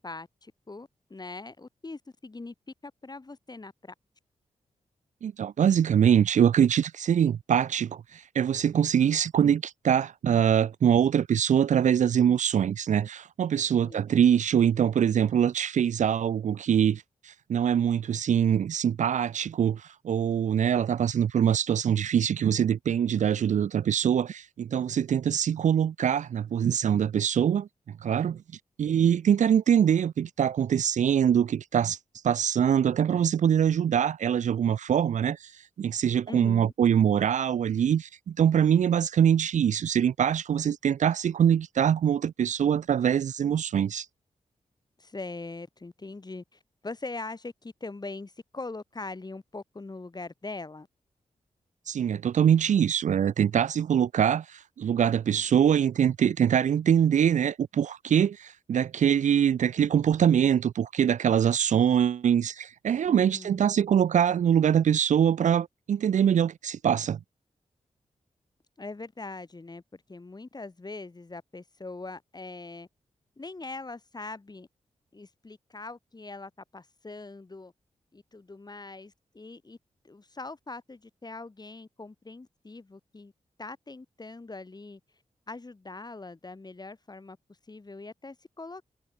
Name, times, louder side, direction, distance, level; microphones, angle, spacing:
voice 1, 0.0-2.5 2.8-3.9 13.8-14.0 36.3-36.7 45.0-50.9 63.1-63.7 68.8-72.9 73.4-74.7 75.1-77.7 78.1-79.8 80.0-83.3 83.6-85.0 85.5-87.4 87.7-88.9, left 3 dB, 30° left, 3.0 m, -42 dB
voice 2, 5.2-8.0 8.4-17.0 17.5-27.7 28.0-28.4 28.8-32.0 32.2-35.4 35.8-44.1 51.9-54.4 54.8-67.2, right 8 dB, 70° right, 0.5 m, -23 dB
cardioid pair, 65°, 13 cm